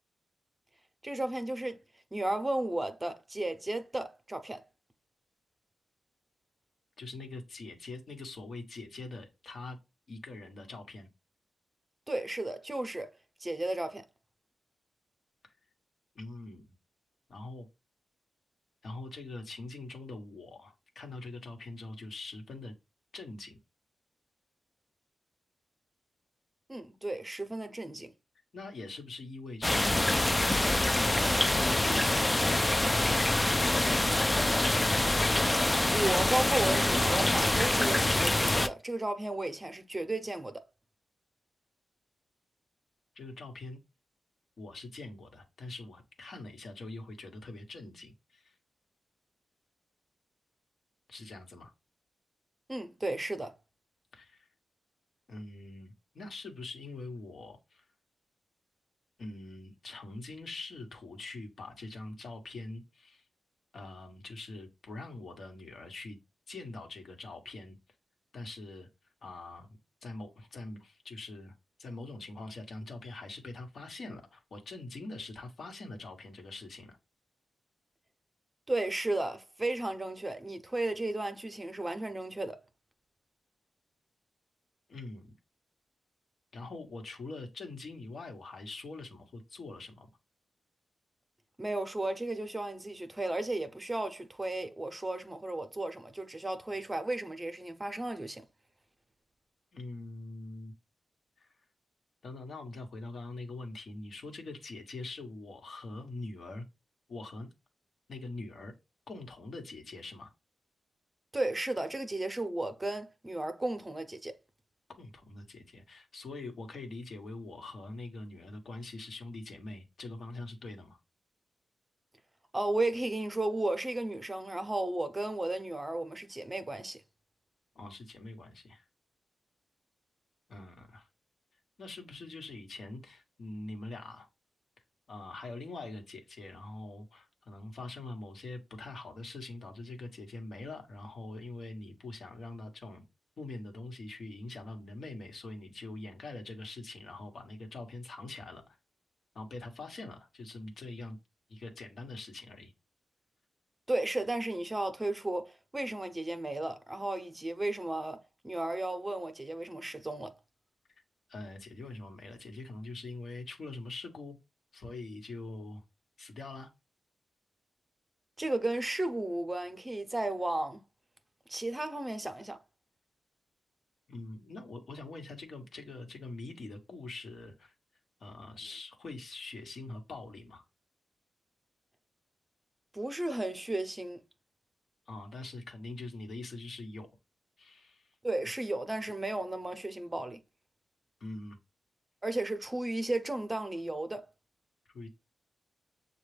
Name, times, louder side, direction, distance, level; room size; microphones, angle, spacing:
voice 1, 1.0-1.8 2.1-4.6 12.1-13.1 13.4-14.0 26.7-28.1 35.9-40.6 52.7-53.6 78.7-82.6 91.6-98.4 111.3-114.4 122.5-127.0 153.9-160.4 168.4-170.8 171.5-172.6 182.9-184.2 188.2-190.4 192.2-194.3, right 2 dB, 20° right, 0.7 m, -34 dB
voice 2, 7.0-9.8 10.1-11.1 16.1-16.7 17.3-17.7 18.8-22.7 23.1-23.6 28.5-34.0 43.1-43.8 44.6-48.5 51.1-51.7 54.1-54.5 55.3-57.8 59.2-63.2 63.7-66.2 66.5-67.8 68.3-68.9 69.2-77.0 84.9-85.3 86.5-90.1 99.7-100.7 101.4-101.5 102.2-106.6 107.1-107.5 108.1-108.7 109.1-110.3 115.0-121.0 127.7-128.8 130.5-131.1 131.8-134.3 135.1-143.0 143.4-148.8 149.3-151.2 151.5-152.7 161.3-164.4 164.7-165.8 166.2-166.7 174.1-177.7 178.2-180.6 185.1-187.1 187.6-188.1 191.2-191.6 194.9-195.1, left 2 dB, 65° left, 1.2 m, -44 dB
sound 1, 29.6-38.7, left 1 dB, 20° left, 0.5 m, -26 dB
6.7 x 2.3 x 3.3 m
cardioid pair, 50°, 0 cm